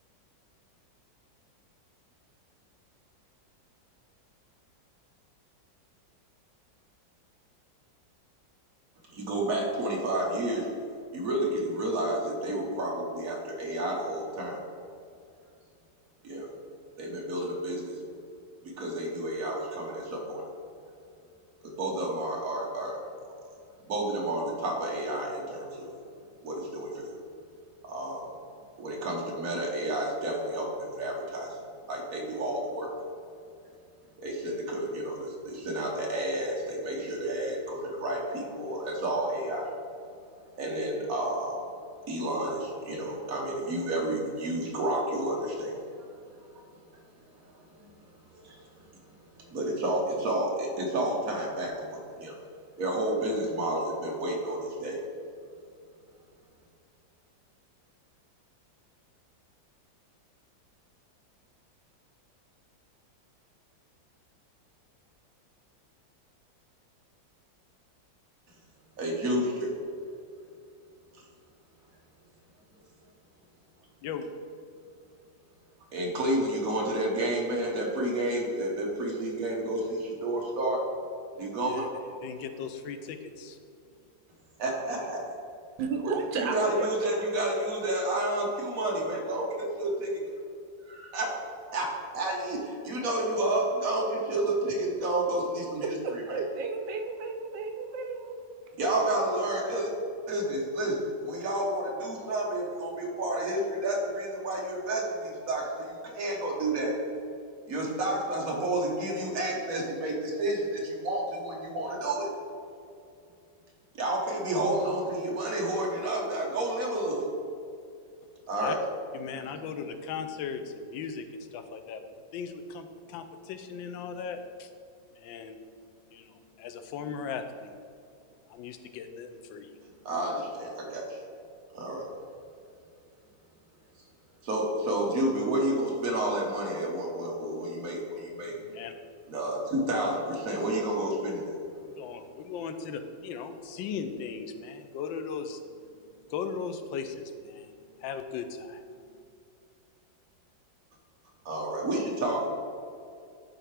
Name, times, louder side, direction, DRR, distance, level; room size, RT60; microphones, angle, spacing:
voice 1, 9.1-10.7 11.1-14.6 16.2-16.5 17.0-18.0 18.6-20.4 21.6-23.0 23.9-25.9 26.4-27.1 27.8-28.2 28.8-31.6 31.9-32.9 34.2-39.7 40.6-41.6 42.1-45.8 47.7-47.9 48.4-48.8 49.4-52.4 52.8-55.0 69.0-69.7 75.9-80.8 81.3-81.9 84.6-85.2 86.0-90.1 90.9-91.3 91.7-96.4 98.8-99.9 100.3-106.9 107.7-112.3 113.9-117.3 118.5-118.8 130.0-131.2 131.7-132.1 134.4-138.6 139.3-141.5 151.4-152.5, right 1 dB, 50° right, -1 dB, 1.5 m, -30 dB
voice 2, 74.0-74.3 81.4-81.9 82.2-83.6 118.5-118.8 119.1-122.0 122.3-124.7 125.1-125.6 126.1-127.7 128.5-129.9 138.4-138.9 141.7-145.6 146.3-149.2, left 6 dB, 90° left, 8 dB, 1.3 m, -38 dB
voice 3, 85.8-86.9 95.8-98.4, right 4 dB, 85° right, 4 dB, 1.5 m, -33 dB
11.0 x 4.4 x 3.3 m, 2.4 s
omnidirectional pair, 2.0 m